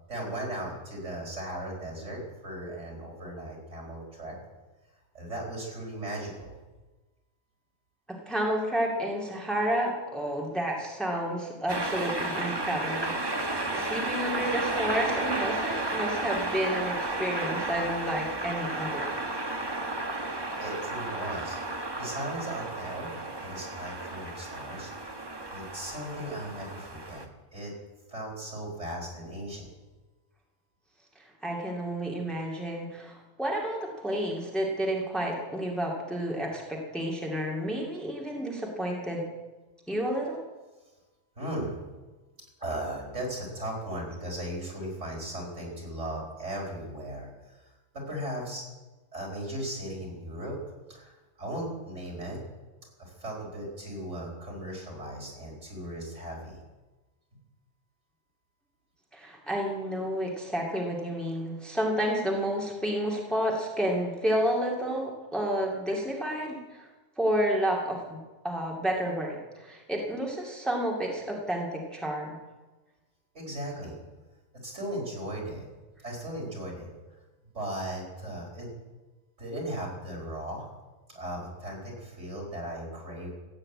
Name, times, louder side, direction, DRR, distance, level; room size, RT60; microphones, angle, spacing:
voice 1, 0.1-4.4 5.1-6.6 20.6-21.6 21.9-24.9 25.5-27.7 28.1-29.7 41.4-41.8 42.6-48.6 49.1-50.6 50.9-52.4 53.0-56.6 73.3-74.0 74.6-75.7 76.0-76.9 77.5-78.7 79.4-80.7 81.1-83.3, right 1 dB, 65° right, -2 dB, 4.9 m, -37 dB
voice 2, 8.3-19.1 31.4-39.3 39.9-40.4 59.1-66.9 67.2-68.2 68.4-72.4, equal, ahead, -2 dB, 2.3 m, -30 dB
sound 1, 11.7-27.2, right 2 dB, 20° right, 1.1 m, -33 dB
15.5 x 8.9 x 8.6 m, 1.2 s
omnidirectional pair, 1.3 m